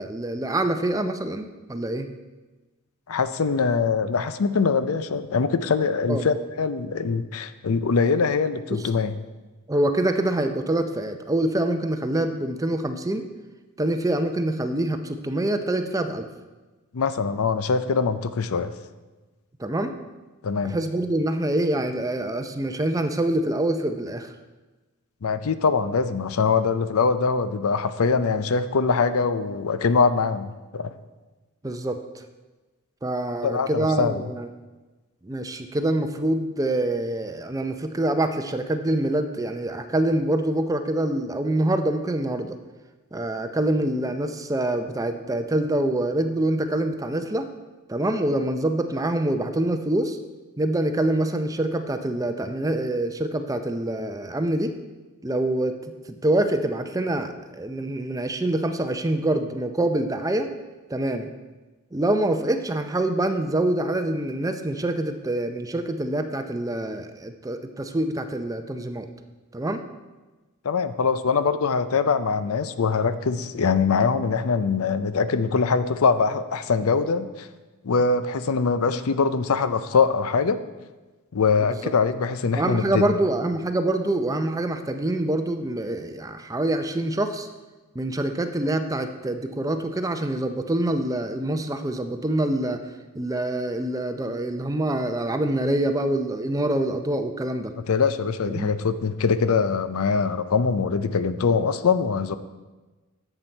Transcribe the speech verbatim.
ل- لأعلى فئة مثلا ولا إيه؟ حاسس ان لا، حاسس ممكن نغليها شويه، يعني ممكن تخلي الفئه اه، اللي هي ال- ال- القليله هي اللي ب بص، تلتمية. هو كده كده هيبقوا ثلاث فئات. أول فئة ممكن نخليها ب ميتين وخمسين، تاني فئة ممكن نخليها ب ستمية، تالت فئة ب ألف. مثلا اه انا شايف كده منطقي شويه. تمام. بحيث تمام. برضو إن إحنا إيه يعني، آه، أصل مش هينفع نسوي اللي في الأول في الآخر. ما اكيد طبعا لازم، عشان هو ده اللي في الاول، ده هو بيبقى حرفيا يعني شايف كل حاجه واكنه قاعد معاهم. بالظبط. القعده فكده نفسها. ماشي كده. المفروض آه، انا المفروض كده ابعت للشركات دي الميلاد، يعني اكلم برضو بكره كده ال- او النهارده، ممكن النهارده آه، اكلم الناس آه، بتاعت تلدا وريد بول، وانت كلم بتاع نسلا. تمام. ولما نظبط معاهم ويبعتوا لنا الفلوس، نبدا نكلم مثلا الشركه بتاعت التامينات، آه، الشركه بتاعت الامن دي، لو ت- ت- توافق تبعت لنا من من عشرين ل خمسة وعشرين جارد مقابل دعايه. تمام. لو ما وافقتش، هنحاول بقى نزود عدد من الناس من شركة الت... من شركة اللي هي بتاعت ال- الت- التسويق بتاعت التنظيمات. تمام. تمام خلاص، وانا برضو هتابع مع الناس وهركز يعني معاهم ان احنا ن- نتاكد ان كل حاجه تطلع باحسن جوده، وبحيث ان ما يبقاش فيه برضو مساحه لاخطاء او حاجه، واكد بالظبط. عليك بحيث ان احنا واهم حاجة نبتدي. برضو اهم حاجة برضو واهم حاجة محتاجين برضو م- يعني حوالي عشرين شخص من شركات اللي هي بتاعت الديكورات وكده، عشان يظبطوا لنا ال- المسرح، ويظبطوا لنا ال- ال- ال- اللي هم الالعاب النارية بقى، والانارة والاضواء والكلام ده. ما تقلقش يا باشا، دي حاجه تفوتني كده كده، معايا رقمهم واوريدي كلمتهم اصلا وهيظبطوا.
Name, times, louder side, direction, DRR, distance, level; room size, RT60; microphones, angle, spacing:
voice 1, 0.0-2.1 6.1-6.3 8.7-8.8 9.7-13.2 13.8-16.3 19.6-19.9 20.6-24.3 31.6-32.2 33.0-34.5 35.2-42.6 43.1-47.5 47.9-50.2 50.6-54.7 55.2-55.8 56.1-60.5 60.9-61.3 61.9-69.1 69.5-69.8 81.7-81.8 82.5-87.5 87.9-92.8 93.1-97.7 98.5-98.7, right 1 dB, 15° right, 7 dB, 0.5 m, -25 dB
voice 2, 3.1-9.2 16.9-18.7 20.4-20.8 25.2-30.9 33.4-34.2 70.6-77.5 77.8-80.6 81.3-83.1 97.9-102.4, left 5 dB, 70° left, 12 dB, 0.5 m, -23 dB
11.0 x 8.0 x 4.5 m, 1.2 s
head